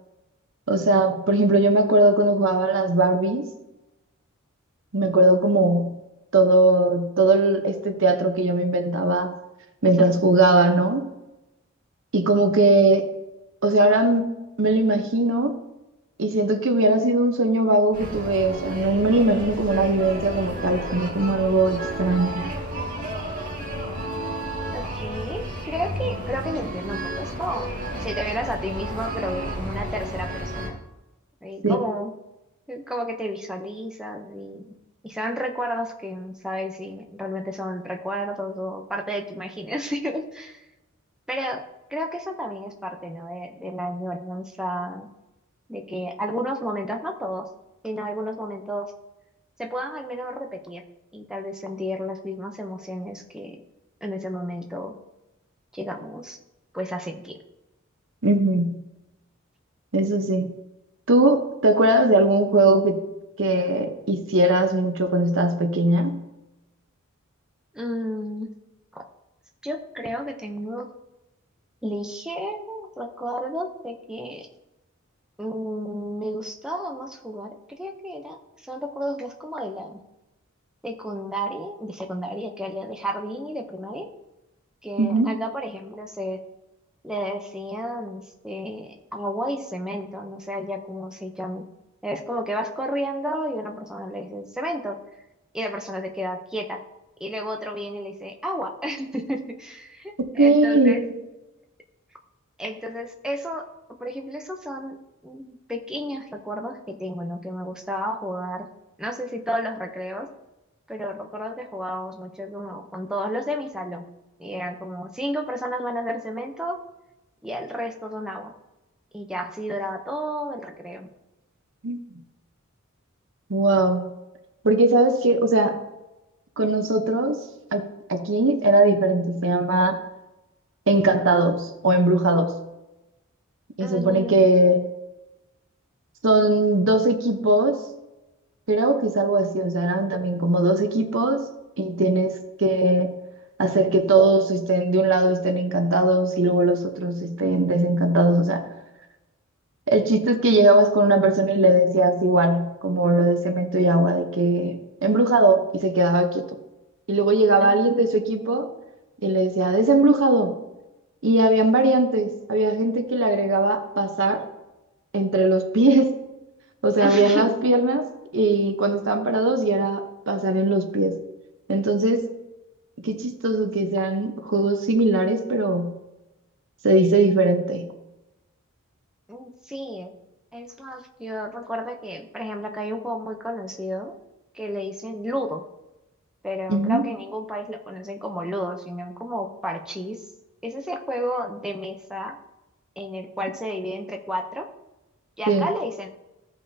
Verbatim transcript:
O sea, por ejemplo, yo me acuerdo cuando jugaba a las Barbies, me acuerdo como todo, todo el- este teatro que yo me inventaba mientras jugaba, ¿no? Y como que, o sea, ahora me lo imagino y siento que hubiera sido un sueño vago que tuve, o sea, no me lo imagino como una vivencia como tal, sino como algo extraño. Ok, creo que, creo que lo entiendo un poco. Es como si te vieras a ti mismo, pero como una tercera persona. Y Sí, como, como que te visualizas y, y son recuerdos que no sabes si realmente son recuerdos o parte de tu imaginación. Pero creo que eso también es parte, ¿no? De, de la añoranza, de que algunos momentos, no todos, sino algunos momentos se puedan al menos repetir y tal vez sentir las mismas emociones que en ese momento llegamos pues a sentir. ujú, eso sí. ¿Tú te acuerdas de algún juego que, que hicieras mucho cuando estabas pequeña? Mm, yo creo que tengo ligero recuerdo de que mm, me gustaba más jugar. Creo que era, son recuerdos más como de la secundaria, de secundaria que había de jardín y de primaria, que Ujú. acá, por ejemplo, se le decían este, agua y cemento, no sé allá cómo se llama. Es como que vas corriendo y una persona le dice cemento y la persona se queda quieta y luego otro viene y le dice agua. Ok. Entonces, entonces eso, por ejemplo, esos son pequeños recuerdos que tengo, ¿no? Que me gustaba jugar, no sé si todos los recreos, pero recuerdo que jugábamos mucho como con todos los de mi salón. Y eran como cinco personas van a hacer cemento y el resto son agua. Y ya así duraba todo el recreo. Wow. Porque sabes que, o sea, con nosotros a- aquí era diferente, se llama encantados o embrujados. Y se supone Mm, que son dos equipos, creo que es algo así, o sea, eran también como dos equipos y tienes que hacer que todos estén de un lado estén encantados y luego los otros estén desencantados. O sea, el chiste es que llegabas con una persona y le decías igual, como lo de cemento y agua, de que embrujado y se quedaba quieto. Y luego llegaba alguien de su equipo y le decía desembrujado. Y habían variantes, había gente que le agregaba pasar entre los pies, o sea, abrían las piernas y cuando estaban parados ya era pasar en los pies. Entonces, qué chistoso que sean juegos similares, pero se dice diferente. mm, sí, es más, yo recuerdo que, por ejemplo, acá hay un juego muy conocido que le dicen Ludo, pero creo que en Ujú. ningún país lo conocen como Ludo, sino como Parchís. Es ese juego de mesa en el cual se divide entre cuatro, y acá le Sí. dicen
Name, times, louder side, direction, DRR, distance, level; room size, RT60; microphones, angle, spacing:
voice 1, 0.7-3.5 4.9-6.0 6.3-9.3 9.8-11.0 12.1-13.1 13.6-14.3 14.6-15.5 16.2-22.5 31.6-31.8 58.2-58.8 59.9-60.5 61.1-63.0 63.4-66.3 85.0-85.3 100.2-101.1 121.8-122.0 123.5-124.1 124.6-125.8 126.6-127.4 127.7-127.8 128.1-130.0 130.9-132.6 133.8-134.9 136.2-137.8 138.7-141.4 141.8-143.2 143.6-148.7 149.9-156.5 157.1-158.7 159.2-160.5 161.2-164.4 165.1-166.1 166.8-168.1 168.3-171.2 171.7-172.2 173.0-175.9 176.8-177.9 186.7-187.0 195.5-195.6, right 2 dB, 65° right, 6 dB, 0.9 m, -20 dB
sound 1, 17.9-30.7, right 1 dB, 40° right, 2.0 m, -32 dB
voice 2, 24.7-30.8 31.4-32.1 32.7-34.6 35.0-40.6 41.3-41.6 41.9-45.1 45.7-47.4 47.8-48.9 49.6-50.8 51.1-53.6 54.0-54.9 55.7-56.4 56.7-57.4 67.7-68.5 68.9-69.0 69.6-70.9 71.8-74.5 75.4-78.4 78.6-80.0 80.8-84.1 84.8-86.4 87.0-91.7 92.0-95.0 95.5-96.8 97.2-101.0 102.6-103.7 104.0-105.0 105.2-108.7 109.0-110.3 110.9-114.1 114.4-116.8 117.4-118.5 119.1-121.1 133.8-134.4 157.6-158.0 167.0-167.5 179.3-180.1 180.5-184.2 184.5-185.6 186.4-190.2 190.6-192.4 193.0-194.7 195.4-196.1, equal, 5° right, 2 dB, 0.7 m, -31 dB
15.0 x 5.4 x 2.7 m, 0.98 s
head